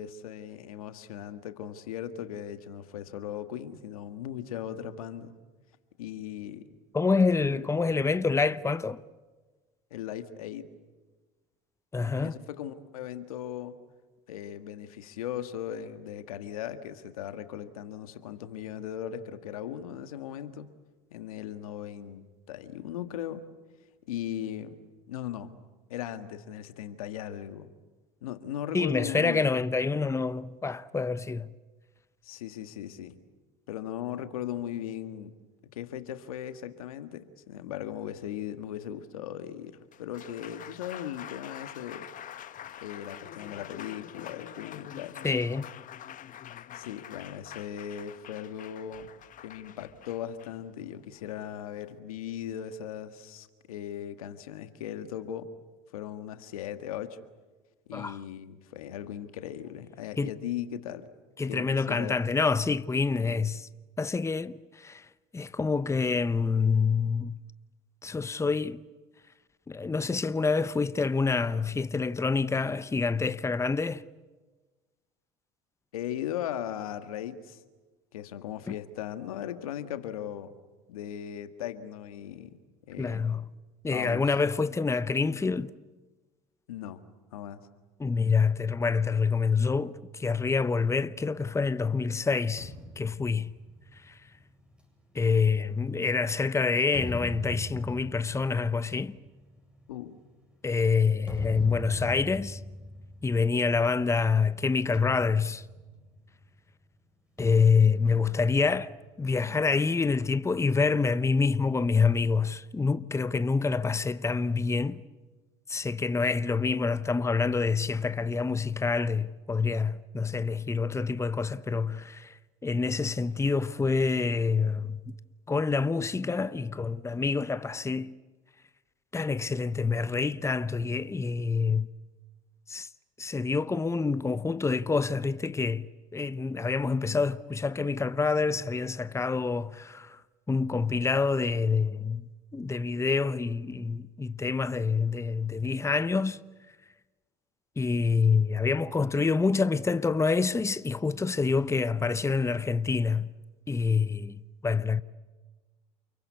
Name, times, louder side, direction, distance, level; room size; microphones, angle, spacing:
voice 1, 0.0-5.3 6.0-6.7 7.5-8.0 9.9-10.7 12.2-13.8 14.3-20.7 21.1-23.4 24.1-24.8 25.1-25.5 25.9-27.7 28.2-29.5 32.2-33.2 33.7-35.4 35.7-42.1 42.8-45.1 46.7-49.1 49.4-55.5 55.9-57.2 57.9-61.1 61.5-62.2 63.1-63.4 75.9-77.6 78.1-80.6 80.9-82.6 82.9-83.4 83.9-84.2 86.7-87.0 87.3-87.6 99.9-100.2, left 10 dB, 85° left, 1.7 m, -38 dB
voice 2, 6.9-9.0 11.9-12.4 28.7-31.5 45.2-45.7 57.9-58.2 60.2-60.3 61.4-63.7 64.0-65.1 65.3-67.4 68.0-68.8 69.7-74.0 83.0-83.4 83.8-85.7 88.0-93.5 93.9-94.2 95.1-99.2 100.6-102.6 103.2-105.6 107.4-108.9 109.2-115.0 115.7-125.1 125.5-128.1 129.1-131.9 132.7-132.9 133.2-135.9 136.1-140.2 140.5-146.4 147.8-153.3 153.7-155.0, left 4 dB, 15° left, 0.9 m, -27 dB
Applause, 39.7-52.0, left 11 dB, 50° left, 1.3 m, -46 dB
sound 1, 92.6-96.2 96.7-104.1 104.4-104.6 104.9-106.6 107.4-109.1, equal, 5° right, 7.9 m, -42 dB
29.0 x 23.0 x 8.5 m
hypercardioid pair, 75°, 18 cm